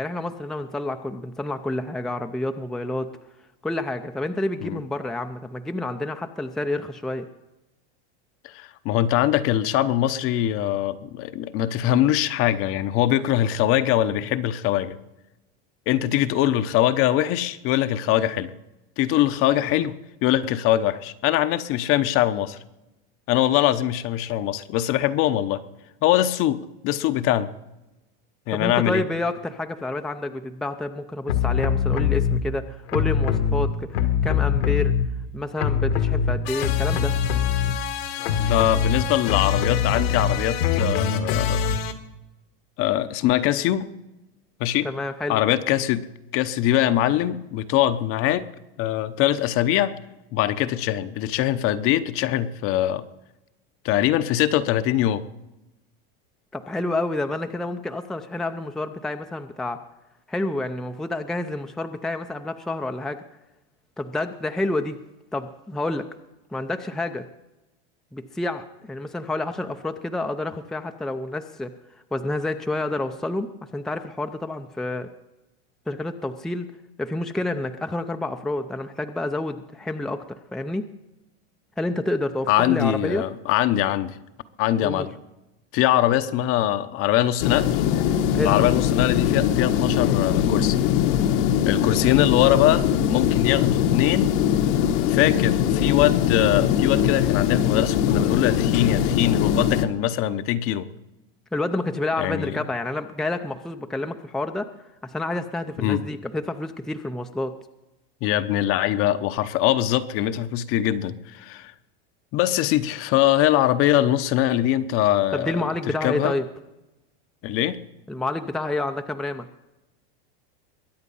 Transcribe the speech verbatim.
يعني احنا مصر هنا بنصنع كل بنصنع كل حاجه، عربيات، موبايلات، كل حاجه. طب انت ليه بتجيب من مم. بره يا عم؟ طب ما تجيب من عندنا حتى السعر يرخص شويه. ما هو انت عندك الشعب المصري آه، ما تفهملوش حاجة، يعني هو بيكره الخواجة ولا بيحب الخواجة. انت تيجي تقول له الخواجة وحش يقول لك الخواجة حلو، تيجي تقول له الخواجة حلو يقول لك الخواجة وحش. انا عن نفسي مش فاهم الشعب المصري، انا والله العظيم مش فاهم الشعب المصري، بس بحبهم والله. هو ده السوق، ده السوق بتاعنا، طب يعني انا انت اعمل طيب ايه ايه؟ اكتر حاجه في العربيات عندك بتتباع؟ طيب ممكن ابص عليها مثلا، قول لي الاسم كده، قول لي المواصفات، ك- كام امبير مثلا، بتشحن في قد ايه الكلام ده. ده بالنسبة للعربيات، عندي عربيات آه، آه، اسمها كاسيو. ماشي. تمام، حلو. عربيات كاسيو. كاسيو دي بقى يا معلم بتقعد معاك آه، تلات اسابيع، وبعد كده تتشحن. بتتشحن في قد ايه؟ بتتشحن في تقريبا في ستة وتلاتين يوم. طب حلو قوي ده، ما انا كده ممكن اصلا اشحنها قبل المشوار بتاعي مثلا بتاع. حلو، يعني المفروض اجهز للمشوار بتاعي مثلا قبلها بشهر ولا حاجه. طب ده ده حلوه دي. طب هقول لك، ما عندكش حاجه بتسيع يعني مثلا حوالي عشر افراد كده، اقدر اخد فيها حتى لو ناس وزنها زايد شويه اقدر اوصلهم؟ عشان انت عارف الحوار ده طبعا في شركات التوصيل بيبقى في مشكله انك اخرك اربع افراد، انا محتاج بقى ازود حمل اكتر، فاهمني؟ هل انت تقدر توفر لي عندي عربيه؟ آه، عندي عندي عندي يا قول. معلم. في عربية اسمها عربية نص نقل. حلو. العربية نص نقل دي فيها فيها اتناشر كرسي. الكرسيين اللي ورا بقى ممكن ياخدوا اتنين. فاكر في واد في واد كده كان عندنا في المدرسة، كنا بنقول له يا تخين يا تخين، الواد ده كان مثلا ميتين كيلو. الواد ده ما كانش بيلاقي عربيه يعني يركبها، يعني انا جاي لك مخصوص بكلمك في الحوار ده عشان انا عايز استهدف الناس دي، كانت بتدفع فلوس كتير في المواصلات. يا ابن اللعيبه، وحرف اه بالظبط كان بيدفع فلوس كتير جدا. بس يا سيدي، فهي العربيه النص نقل دي انت طب دي المعالج بتاعها ايه طيب؟ تركبها. ليه؟ المعالج بتاعها ايه؟ عندها كام رامه؟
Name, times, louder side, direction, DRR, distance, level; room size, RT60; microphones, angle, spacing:
voice 1, 0.0-3.1 3.6-7.3 28.5-34.9 35.3-37.2 44.8-45.4 56.5-59.8 60.3-63.2 64.0-65.0 65.3-66.1 66.5-67.3 68.1-71.7 72.1-75.1 75.9-76.7 77.0-80.9 81.8-83.2 84.8-85.1 88.3-88.6 101.5-104.7 105.0-107.5 115.3-116.5 118.1-119.5, left 2 dB, ahead, 6 dB, 0.5 m, -29 dB
voice 2, 8.4-15.0 15.9-18.5 19.0-19.9 20.2-22.6 23.3-25.6 26.0-27.5 28.5-29.0 38.4-41.7 42.8-43.9 44.6-44.9 45.3-46.1 46.3-48.5 48.8-49.9 50.3-53.1 53.8-55.2 82.5-84.2 84.6-85.1 85.7-87.7 88.4-90.8 91.7-94.3 95.1-100.9 102.2-102.6 105.8-106.0 108.2-111.7 112.3-115.7 116.0-116.3 117.4-117.8, left 13 dB, 45° left, 11 dB, 0.8 m, -22 dB
sound 1, 31.3-32.4 32.9-35.3 35.6-41.9, left 7 dB, 85° left, 1.8 m, -23 dB
sound 2, 87.4-99.9, left 9 dB, 65° left, 1.2 m, -21 dB
22.0 x 8.8 x 5.5 m, 0.96 s
supercardioid pair, 140°, 30 cm